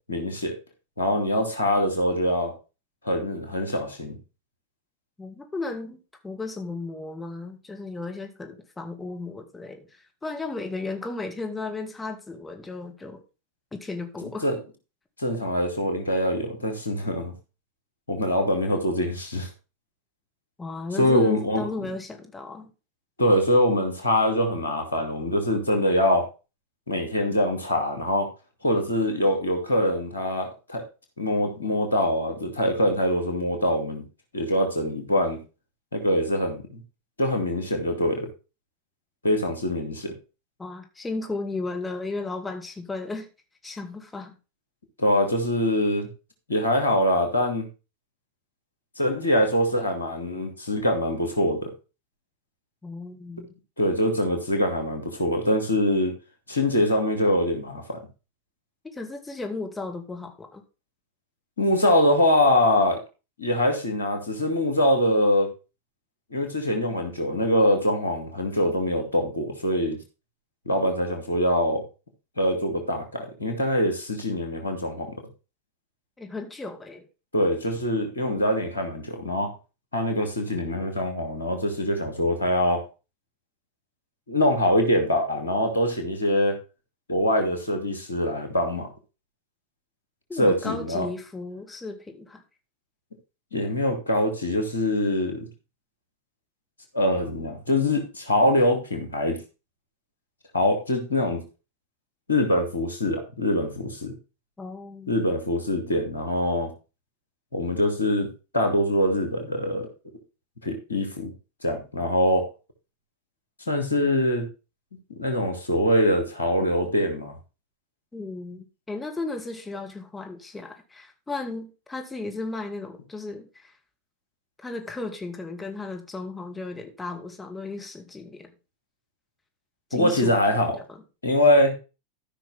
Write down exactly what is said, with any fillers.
明显，然后你要擦的时候就要很很小心。哦，它不能涂个什么膜吗？就是有一些可能防污膜之类的，不然像每个员工每天在那边擦指纹就，就一天就过了。正正常来说应该要有，但是呢，我们老板没有做这件事。哇，所以我当初没有想到啊。对，所以我们擦就很麻烦，我们就是真的要每天这样擦，然后或者是有有客人他太摸摸到啊，就太客人太多是摸到，我们也就要整理，不然那个也是很就很明显就对了，非常之明显。哇，辛苦你们了，因为老板奇怪的想法。对啊，就是也还好啦，但整体来说是还蛮质感蛮不错的。哦，对，就整个质感还蛮不错的，但是清洁上面就有点麻烦。哎，可是之前木造的不好吗？木造的话也还行啊，只是木造的，因为之前用很久，那个装潢很久都没有动过，所以老板才想说要呃做个大改，因为大概也十几年没换装潢了。哎，很久哎。对，就是因为我们家店也开蛮久，然后他那个十几年没换装潢，然后这次就想说他要弄好一点吧，然后都请一些国外的设计师来帮忙设计。高级服饰品牌也没有高级，就是呃怎么样，就是潮流品牌，潮就是那种日本服饰啊，日本服饰哦，日本服饰店，然后我们就是大多数都日本的品衣服这样，然后算是那种所谓的潮流店嘛。嗯，哎、欸，那真的是需要去换一下、欸，不然他自己是卖那种，就是他的客群可能跟他的装潢就有点搭不上，都已经十几年。不过其实还好，因为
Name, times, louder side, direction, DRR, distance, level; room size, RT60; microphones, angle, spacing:
voice 1, 0.1-0.5 1.0-2.5 3.0-4.2 14.2-14.5 15.2-17.3 18.1-19.5 21.0-21.7 23.2-26.3 26.9-28.3 28.6-30.8 31.2-34.0 34.3-35.4 35.9-36.8 37.2-38.3 39.2-40.1 45.0-46.1 46.5-47.7 49.0-51.7 53.8-56.1 56.5-58.0 61.6-63.0 63.4-65.5 66.3-70.0 70.7-71.8 72.4-75.2 77.3-79.5 79.9-82.8 84.3-86.6 87.1-88.9 90.4-91.1 93.5-95.5 96.9-99.4 100.5-101.4 102.3-104.1 105.1-106.7 107.5-109.9 110.6-111.3 111.6-112.5 113.7-114.5 115.2-117.3 129.9-130.8 131.2-131.7, left 1 dB, 85° left, 4 dB, 2.6 m, -23 dB
voice 2, 5.2-6.0 6.2-13.2 13.7-14.5 20.6-22.7 40.6-43.3 43.6-44.4 52.8-53.5 58.8-60.6 76.2-77.1 90.3-92.4 104.6-105.1 118.1-123.7 124.6-128.5 129.9-130.7, left 3 dB, 15° left, 3 dB, 2.3 m, -35 dB
14.0 x 6.0 x 3.5 m, 0.30 s
figure-of-eight pair, 90°, 0 cm